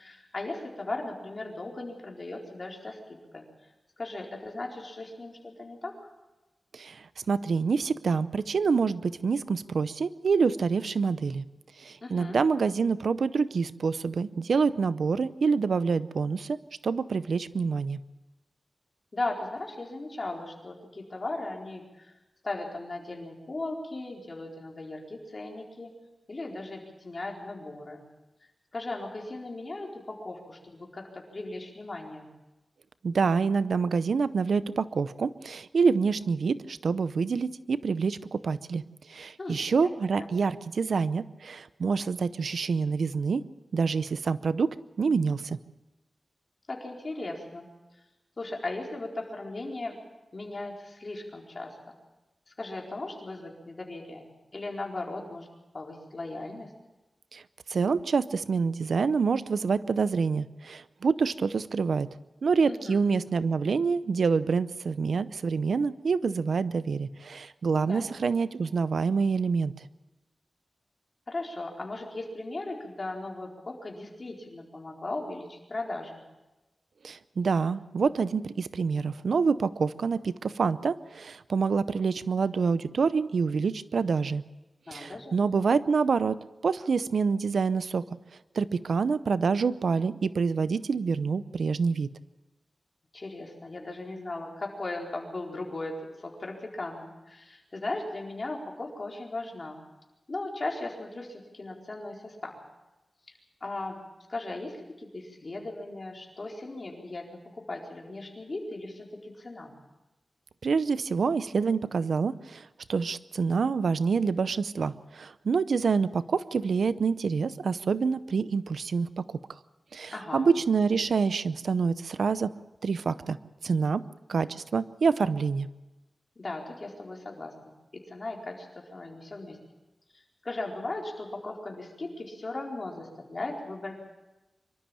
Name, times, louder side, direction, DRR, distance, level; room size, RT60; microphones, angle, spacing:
voice 1, 0.0-3.4 4.0-5.9 12.0-12.4 19.1-22.1 22.4-25.9 26.3-28.0 28.7-32.3 39.4-39.9 40.2-40.3 46.7-47.7 48.4-50.0 50.3-51.8 52.6-54.3 54.5-55.5 55.7-56.7 62.7-63.0 67.9-68.1 71.3-76.2 84.9-85.4 93.1-99.8 100.3-102.6 103.6-104.0 104.3-109.7 120.1-120.5 126.4-127.5 127.9-129.6 130.1-134.1, left 2 dB, 45° left, 0 dB, 4.4 m, -37 dB
voice 2, 6.7-11.4 11.8-16.6 16.8-18.0 33.0-38.8 39.1-43.4 43.7-45.6 57.3-57.4 57.7-62.1 62.4-69.9 77.0-84.4 84.9-88.0 88.5-92.1 110.6-119.4 119.9-122.5 122.8-123.4 123.6-124.0 124.3-125.7, right 5 dB, 90° right, 15 dB, 0.6 m, -27 dB
24.5 x 13.0 x 8.8 m, 1.1 s
wide cardioid pair, 85°, 0 cm